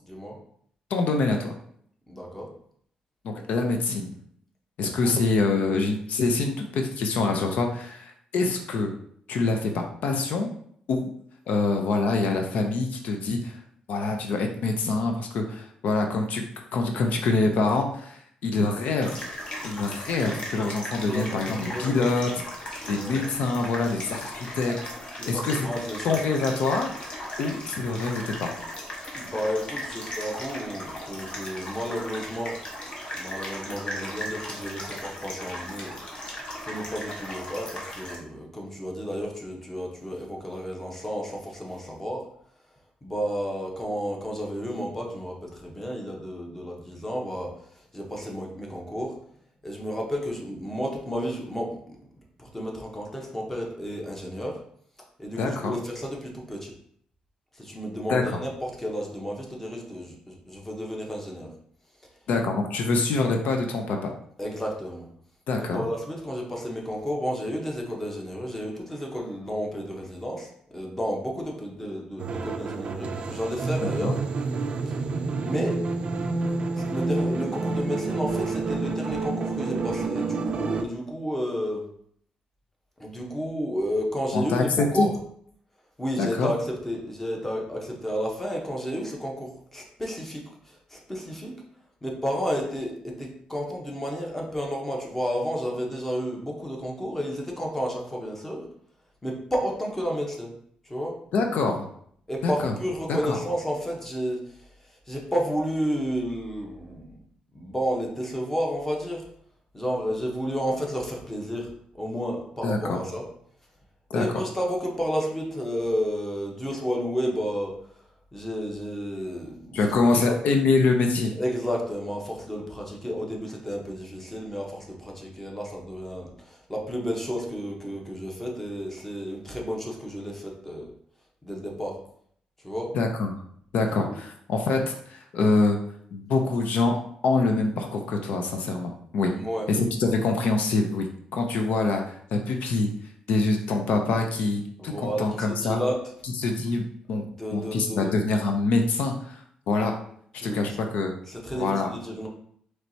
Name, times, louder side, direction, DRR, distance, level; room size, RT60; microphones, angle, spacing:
voice 1, 0.1-0.4 2.1-2.5 4.9-5.2 21.0-22.3 22.8-23.2 25.2-26.2 29.1-32.6 33.1-36.0 36.6-42.3 43.0-49.2 49.6-52.0 52.4-54.7 55.2-56.7 57.5-61.5 64.4-65.1 65.6-74.2 74.9-75.0 75.4-75.9 76.7-81.9 83.0-85.1 86.0-91.6 92.0-98.7 99.2-100.6 100.8-101.2 102.3-107.2 107.5-109.3 109.7-113.3 114.1-117.9 118.3-120.4 121.4-130.9 131.4-132.0 132.6-133.0 133.8-134.1 139.2-139.7 140.0-140.1 144.8-146.0 147.4-148.1 150.4-150.8 151.3-152.3, equal, 15° left, 0 dB, 0.8 m, -32 dB
voice 2, 0.9-1.6 3.2-4.1 4.8-8.9 9.3-10.5 10.9-11.1 11.5-13.6 13.9-16.4 16.7-19.2 19.6-22.3 22.9-24.8 25.3-25.6 26.0-26.9 27.4-28.5 55.4-55.8 58.1-58.2 62.3-64.1 65.5-65.8 73.8-74.2 84.3-85.1 86.2-86.5 101.3-101.9 102.4-102.7 103.1-103.4 112.6-113.0 114.1-114.3 119.7-121.3 132.9-133.3 133.7-135.8 136.1-137.0 137.2-139.3 139.7-142.9 143.3-145.8 146.4-147.3 147.5-149.9 150.4-151.1 151.5-151.9, left 3 dB, 85° left, 4 dB, 0.5 m, -25 dB
sound 1, 19.0-38.2, left 1 dB, 40° left, 1.1 m, -37 dB
sound 2, 72.2-80.8, right 3 dB, 50° right, 0.4 m, -28 dB
4.4 x 3.2 x 2.7 m, 0.65 s
cardioid pair, 120°, 2 cm